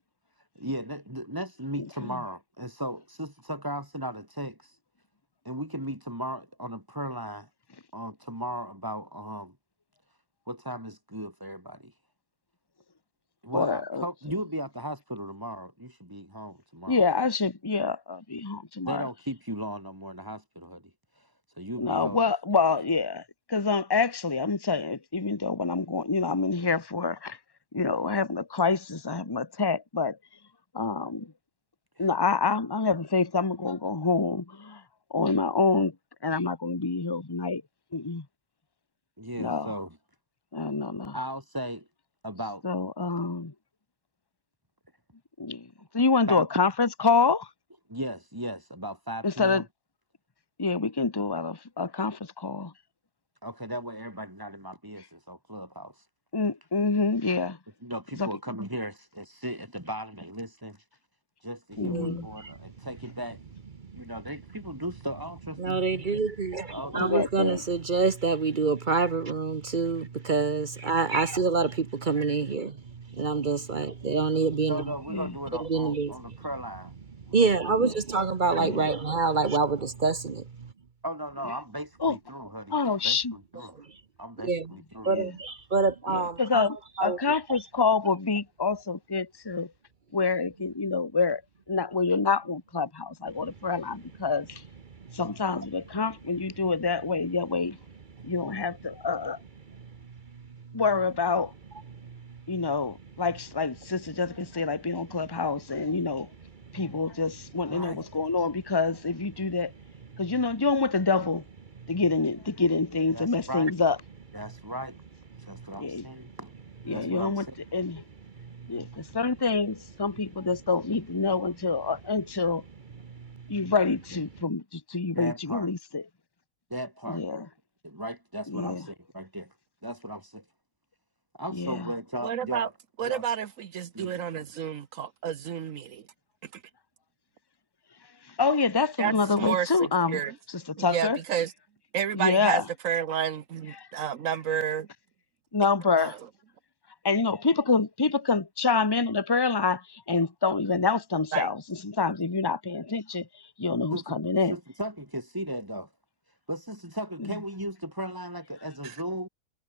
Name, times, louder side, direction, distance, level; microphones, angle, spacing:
voice 1, 0.6-4.8 5.5-7.5 7.9-9.5 10.5-12.0 13.4-17.0 18.9-20.8 21.1-21.3 21.6-22.2 32.0-32.1 39.2-40.0 41.1-41.9 42.2-42.6 46.3-46.5 47.9-49.6 53.4-56.1 57.8-60.8 61.4-63.4 63.9-66.2 66.7-67.0 74.7-76.9 77.3-77.4 77.7-77.8 81.0-83.7 84.2-85.1 85.8-85.9 107.7-108.0 108.4-108.5 113.1-113.7 114.3-115.0 115.4-116.5 116.9-117.5 125.1-125.7 126.7-127.2 127.8-129.5 129.8-130.5 131.4-132.7 133.0-133.2 133.9-134.5 153.9-154.2 154.5-155.9 156.5-159.3, equal, 15° right, 7.0 m, -36 dB
voice 2, 1.8-2.2 13.5-14.0 16.9-19.1 21.8-23.2 23.5-27.4 27.7-30.2 30.7-31.3 32.0-34.8 35.1-35.9 36.2-37.6 37.9-38.2 39.4-39.7 40.5-41.2 42.6-43.5 45.4-45.7 45.9-47.5 49.2-49.6 50.6-52.7 56.3-57.6 58.2-58.3 61.8-62.2 66.9-67.6 75.1-75.3 77.8-77.9 78.6-78.8 82.0-82.2 82.7-83.3 85.0-85.3 86.1-89.7 90.1-91.4 91.7-94.6 95.1-97.8 98.2-99.4 100.7-101.5 102.5-106.3 106.7-109.7 110.2-111.4 111.9-114.0 115.8-116.0 116.9-117.5 117.7-118.0 118.7-122.6 123.5-126.0 127.1-127.5 128.5-128.8 131.5-131.9 138.3-140.2 140.5-141.2 142.1-142.7 143.7-143.9 145.5-146.2 147.0-154.6 157.2-157.4, left 4 dB, 20° left, 1.4 m, -27 dB
voice 3, 61.8-62.7 63.8-64.1 65.6-74.9 75.6-76.2 77.3-80.7 83.8-84.0 84.4-84.7 85.0-86.7 87.0-87.6 95.0-95.2 98.2-98.3 100.3-100.8 101.9-102.4 106.7-106.8 115.5-115.7 118.4-119.0 123.1-123.5, right 4 dB, 40° right, 1.0 m, -27 dB
voice 4, 132.2-132.7 133.0-136.0 139.0-139.7 140.1-140.3 140.8-141.5 141.9-144.9 146.0-146.1 151.3-151.5 158.8-158.9, right 9 dB, 75° right, 1.4 m, -30 dB
omnidirectional pair, 1.4 m